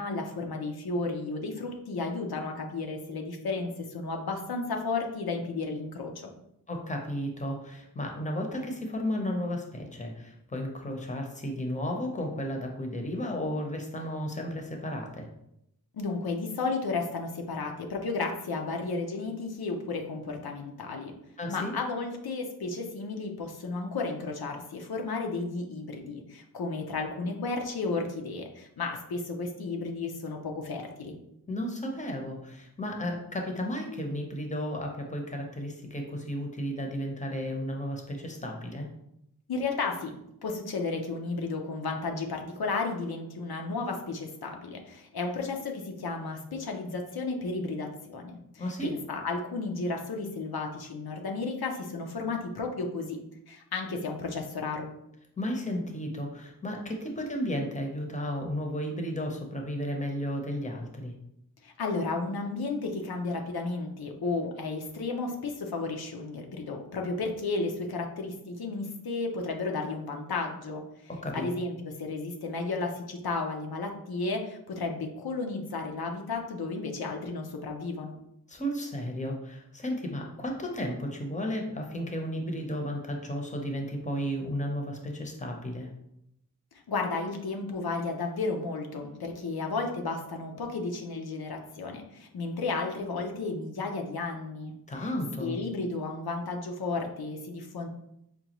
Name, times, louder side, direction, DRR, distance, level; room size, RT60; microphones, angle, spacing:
voice 1, 0.0-6.3 15.9-21.1 21.5-31.2 39.5-53.2 53.5-54.9 61.6-78.2 86.9-94.7 95.4-97.9, left 3 dB, 85° left, 2 dB, 0.6 m, -33 dB
voice 2, 6.7-15.3 21.4-21.7 31.5-38.9 48.6-48.9 55.4-61.1 71.1-71.5 78.5-85.9 94.9-95.6, equal, 20° left, 2 dB, 0.6 m, -33 dB
5.1 x 2.2 x 2.9 m, 0.80 s
wide cardioid pair, 80°, 36 cm